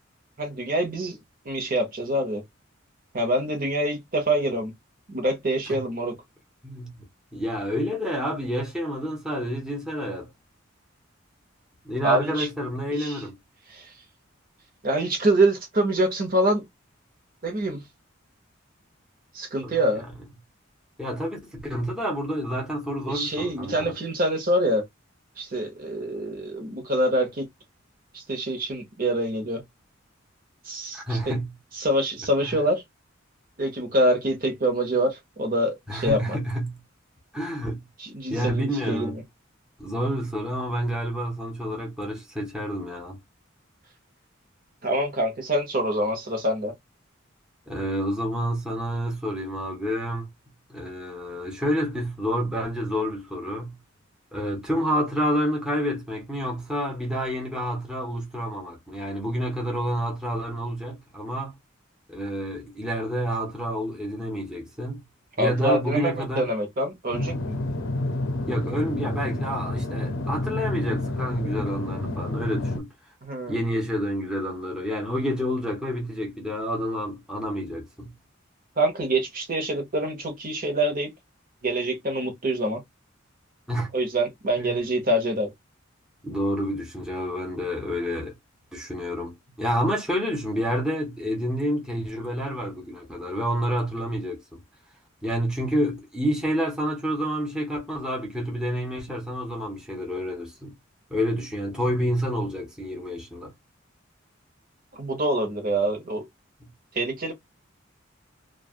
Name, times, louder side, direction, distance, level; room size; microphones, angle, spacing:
voice 1, 0.4-1.2 1.4-2.4 3.1-4.7 5.1-6.1 12.0-12.5 12.9-13.2 13.7-13.9 14.8-16.6 17.4-17.8 19.3-20.0 23.1-24.9 25.4-27.5 28.1-29.6 30.6-31.4 31.8-32.8 33.6-36.2 38.0-39.1 44.8-46.7 65.4-67.6 73.2-73.5 78.8-81.1 81.6-82.8 83.9-85.5 104.9-106.2 106.9-107.3, right 1 dB, 45° right, 1.0 m, -25 dB
voice 2, 6.6-7.0 7.3-10.3 11.8-13.4 19.6-20.1 21.0-23.9 30.9-31.5 32.4-32.6 35.9-36.8 37.3-37.9 38.3-39.2 39.8-43.2 47.7-50.3 50.7-53.8 54.3-61.6 62.1-65.0 65.4-66.5 68.5-72.9 73.5-78.1 83.7-83.9 84.6-84.7 86.2-88.3 88.7-94.6 95.2-100.7 101.1-103.5, equal, 5° right, 0.9 m, -29 dB
sound 1, 67.1-72.8, left 2 dB, 75° left, 0.6 m, -29 dB
3.2 x 2.4 x 2.4 m
head